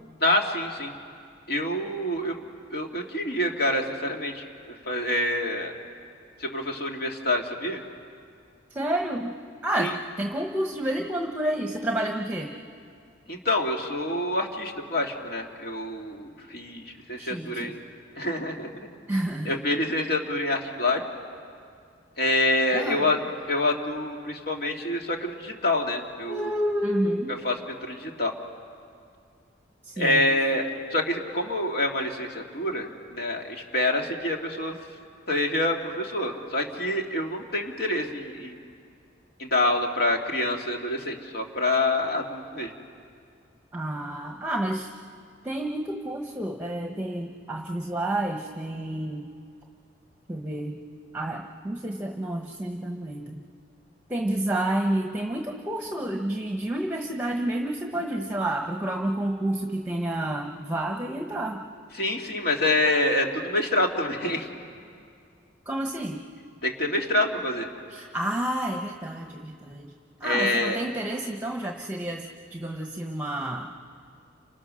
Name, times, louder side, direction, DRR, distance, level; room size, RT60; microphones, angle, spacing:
voice 1, 0.2-0.9 1.5-2.4 2.7-5.7 6.4-7.8 9.8-10.0 13.3-17.8 18.2-18.7 19.5-21.0 22.2-23.2 23.5-26.5 27.4-28.3 30.0-30.6 30.9-34.8 35.3-38.6 39.4-42.7 61.9-64.5 66.6-67.7 70.2-70.8, left 1 dB, 55° left, 2 dB, 2.3 m, -26 dB
voice 2, 8.7-9.3 9.6-12.5 17.2-17.7 19.1-19.5 22.7-23.1 26.3-27.3 29.8-30.3 43.7-44.9 45.4-49.3 50.3-50.8 51.1-53.4 54.1-61.6 65.7-66.2 67.9-69.9 70.2-72.3 72.5-73.7, right 1 dB, 10° right, 2 dB, 1.2 m, -29 dB
30.0 x 27.0 x 6.4 m, 2.3 s
head